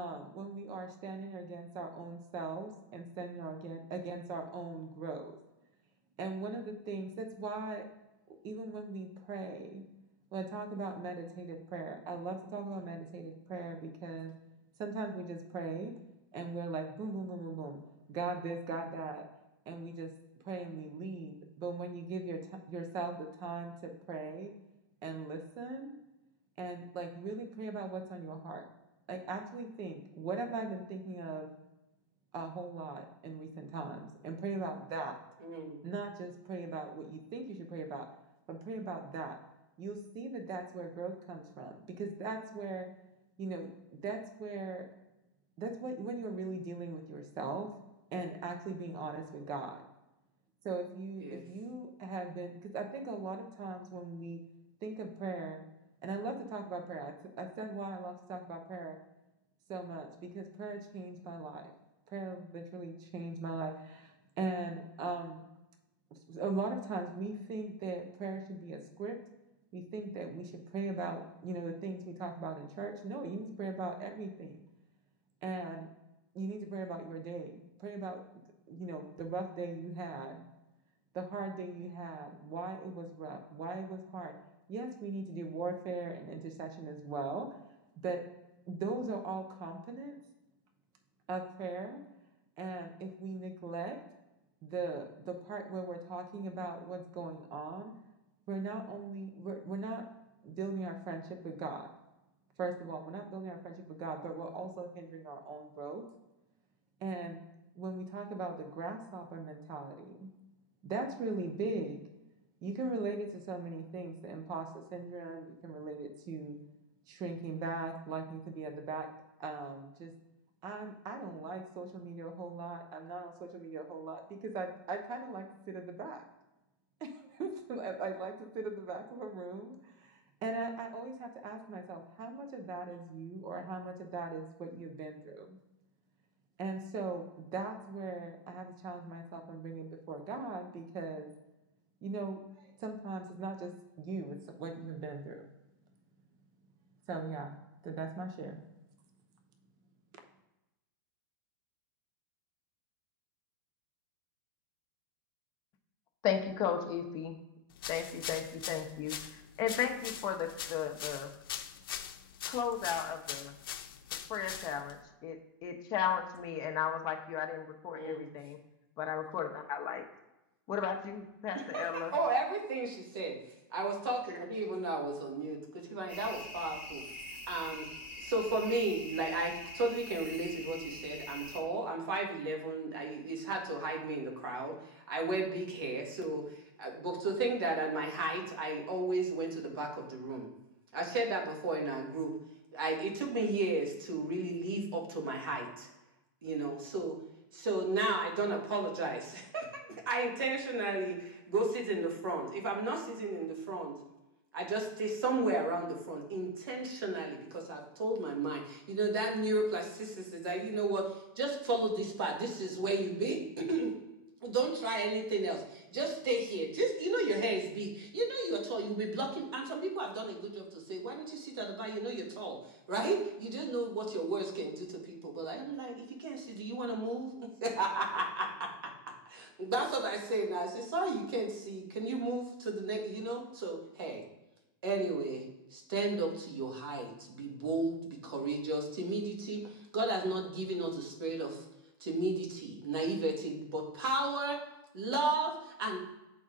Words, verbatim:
Um, when we are standing against our own selves and standing against our own growth. And one of the things, that's why even when we pray, when I talk about meditative prayer, I love to talk about meditative prayer because sometimes we just pray and we're like, boom, boom, boom, boom, boom, God this, God that, and we just pray and we leave. But when you give your t- yourself the time to pray and listen and like really pray about what's on your heart, like actually think, what have I been thinking of a whole lot in recent times, and pray about that. Mm-hmm. Not just pray about what you think you should pray about, but pray about that. You'll see that that's where growth comes from, because that's where, you know, that's where, that's what, when you're really dealing with yourself and actually being honest with God. So if you, yes. if you have been, because I think a lot of times when we think of prayer, and I love to talk about prayer, I, I said why I love to talk about prayer so much, because prayer changed my life. Prayer literally changed my life. And um, a lot of times we think that prayer should be a script. We think that we should pray about, you know, the things we talk about in church. No, you need to pray about everything. And you need to pray about your day. Pray about, you know, the rough day you had, the hard day you had, why it was rough, why it was hard. Yes, we need to do warfare and intercession as well, but those are all components of prayer. And if we neglect the the part where we're talking about what's going on, we're not only we're, we're not building our friendship with God. First of all, we're not building our friendship with God, but we're also hindering our own growth. And when we talk about the grasshopper mentality, that's really big. You can relate it to so many things. The imposter syndrome, you can relate it to shrinking back, liking to be at the back. Um, just, I'm, I don't like social media a whole lot. I'm not on social media a whole lot because I, I kind of like to sit at the back. I, I like to sit at the back of a room. And I, I always have to ask myself, how much of that is you, or how much of that is what you've been through? And so that's where I have to challenge myself and bring it before God, because, you know, sometimes it's not just you, it's what you've been through. So yeah, that's my share. Thank you, Coach Ify. Thank you, thank you, thank you. And thank you for the, the, the closeout of the, the prayer challenge. It it challenged me, and I was like you, I didn't record everything, but I recorded the highlights. What about you, Pastor Ella? Oh, everything she said. I was talking even though I was on mute, because she was like, that was powerful. Um, so for me, like, I totally can relate with what you said. I'm tall, I'm five eleven, I, it's hard to hide me in the crowd. I wear big hair, so, uh, but to think that at my height, I always went to the back of the room. I said that before in our group. I, it took me years to really live up to my height, you know, so, so now I don't apologize. I intentionally go sit in the front. If I'm not sitting in the front, I just stay somewhere around the front intentionally, because I've told my mind, you know, that neuroplasticity, that, you know what, just follow this path. This is where you be. Don't try anything else. Just stay here. Just, you know, your hair is big. You know you're tall. You'll be blocking. And some people have done a good job to say, why don't you sit at the back? You know you're tall, right? You don't know what your words can do to people. But I'm like, if you can't see, do you want to move? That's what I say now. I say, sorry, you can't see. Can you move to the next, you know? So, hey. Anyway, stand up to your height. Be bold, be courageous. Timidity. God has not given us the spirit of timidity, naivety, but power, love, and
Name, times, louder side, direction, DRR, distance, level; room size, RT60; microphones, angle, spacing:
voice 1, 0.0-5.4 6.2-7.9 8.4-9.8 10.3-14.3 14.8-15.9 16.3-17.8 18.1-19.2 19.7-20.1 20.4-24.5 25.0-26.0 26.6-28.6 29.1-31.5 32.3-35.2 35.8-38.1 38.5-39.4 39.8-42.9 43.4-44.9 45.6-47.7 48.1-49.8 50.6-54.4 54.8-55.6 56.0-59.0 59.7-61.7 62.1-65.4 66.3-69.2 69.7-74.6 75.4-75.9 76.3-78.2 78.7-80.4 81.1-84.3 84.7-87.5 88.0-88.2 88.7-90.1 91.3-92.0 92.6-94.0 94.6-97.9 98.5-100.1 100.4-101.9 102.6-106.0 107.0-107.4 107.7-110.3 110.8-112.0 112.6-116.6 117.1-119.1 119.4-120.1 120.6-126.2 127.0-135.6 136.6-141.3 142.0-145.4 147.1-147.5 147.8-148.6, right 3 dB, 35° right, 6 dB, 0.8 m, -40 dB
voice 2, 35.4-35.8 51.2-51.4 168.0-168.3 171.7-173.4 173.7-177.0 177.5-177.9 178.2-184.7 185.1-186.4 186.8-190.5 190.9-192.3 192.7-195.9 196.4-197.1 197.5-204.0 204.5-213.9 214.4-222.6 222.9-228.9 229.2-234.2 234.8-235.4 235.7-241.6 242.0-244.6 244.9-246.0, right 2 dB, 80° right, 2 dB, 1.8 m, -34 dB
voice 3, 156.2-157.4 157.9-161.3 162.5-163.5 164.3-168.6 169.0-170.1 170.7-172.1, left 9 dB, 35° left, 4 dB, 0.9 m, -35 dB
sound 1, 157.8-165.0, left 10 dB, 80° left, 0.7 m, -42 dB
sound 2, 176.1-181.6, left 1 dB, 10° right, 1.6 m, -45 dB
7.5 x 4.1 x 3.8 m, 0.95 s
supercardioid pair, 140°, 12 cm